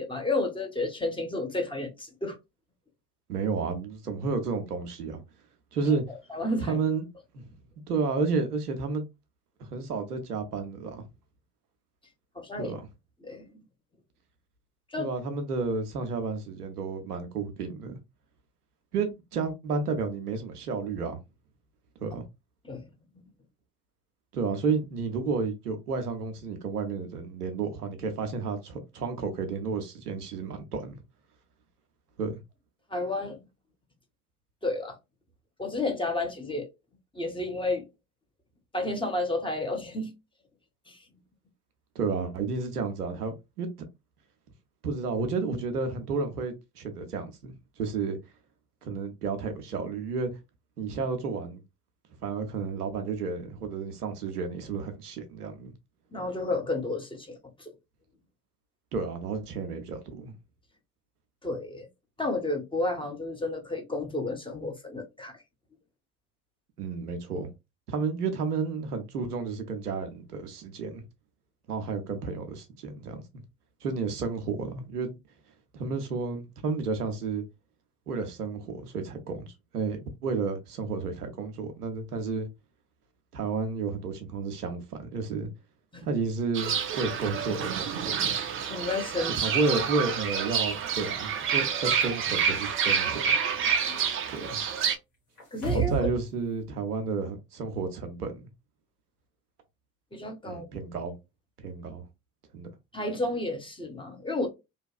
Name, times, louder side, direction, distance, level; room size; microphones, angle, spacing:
voice 1, 0.0-2.4 5.8-6.0 6.3-6.8 12.3-12.7 13.2-13.6 14.9-15.1 22.6-22.9 32.9-33.4 34.6-35.0 35.6-36.7 37.1-37.8 38.7-40.1 40.9-41.0 56.1-57.7 61.4-61.9 62.2-65.3 85.9-86.1 88.7-89.5 93.9-94.0 95.5-96.1 100.1-100.6 102.9-104.5, left 2 dB, 10° left, 0.9 m, -31 dB
voice 2, 3.3-5.2 5.7-6.0 6.6-7.1 7.3-7.4 7.9-9.0 9.6-11.0 12.6-12.8 15.0-18.0 18.9-21.2 22.0-22.2 24.3-31.0 32.2-32.4 42.0-43.7 44.8-47.5 47.8-48.2 48.8-50.3 50.8-51.6 52.2-55.7 58.9-60.3 66.8-67.5 67.9-71.0 71.7-73.2 73.8-75.2 75.7-77.4 78.1-79.5 79.7-82.5 83.3-85.5 86.0-88.4 89.4-93.3 94.3-94.6 95.7-98.5 100.4-101.1 101.6-102.0 102.5-102.7, right 4 dB, 90° right, 0.6 m, -31 dB
Fowl / Bird, 86.5-95.0, right 7 dB, 30° right, 0.5 m, -28 dB
sound 1, 95.4-96.3 96.6-96.7, right 6 dB, 90° left, 1.0 m, -29 dB
2.7 x 2.2 x 2.3 m
figure-of-eight pair, 65°, 44 cm